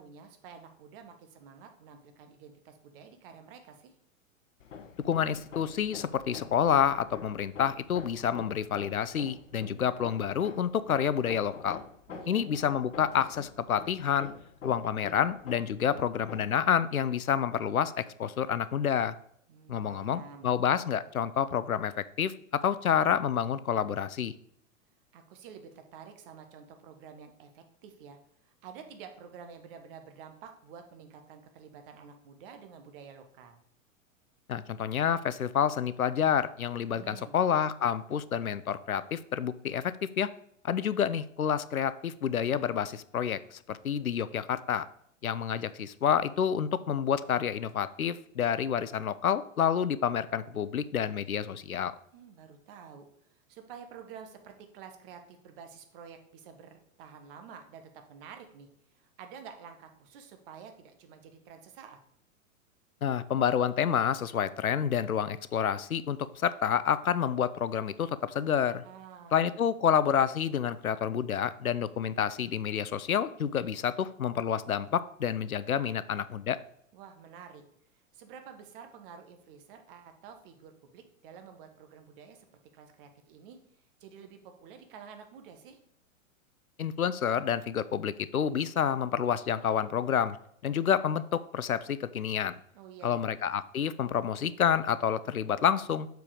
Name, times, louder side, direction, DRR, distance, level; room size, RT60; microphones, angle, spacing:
voice 1, 0.0-3.9 12.1-12.4 19.5-20.5 25.1-28.2 28.4-33.6 36.9-37.3 52.1-58.7 58.9-62.0 68.8-69.4 76.9-77.6 78.1-82.5 82.7-83.6 84.0-85.8 92.7-93.2, right 7 dB, 40° right, 6 dB, 1.1 m, -50 dB
Hammer, 4.6-16.7, left 6 dB, 60° left, 0.8 m, -47 dB
voice 2, 5.0-11.8 12.3-14.3 14.6-19.1 19.7-24.3 34.5-40.3 40.6-44.9 45.2-51.9 63.0-68.8 69.3-76.6 86.8-90.4 90.6-92.6 93.0-96.1, left 8 dB, 85° left, 15 dB, 0.5 m, -29 dB
7.1 x 4.6 x 4.8 m, 0.69 s
figure-of-eight pair, 100°, 41 cm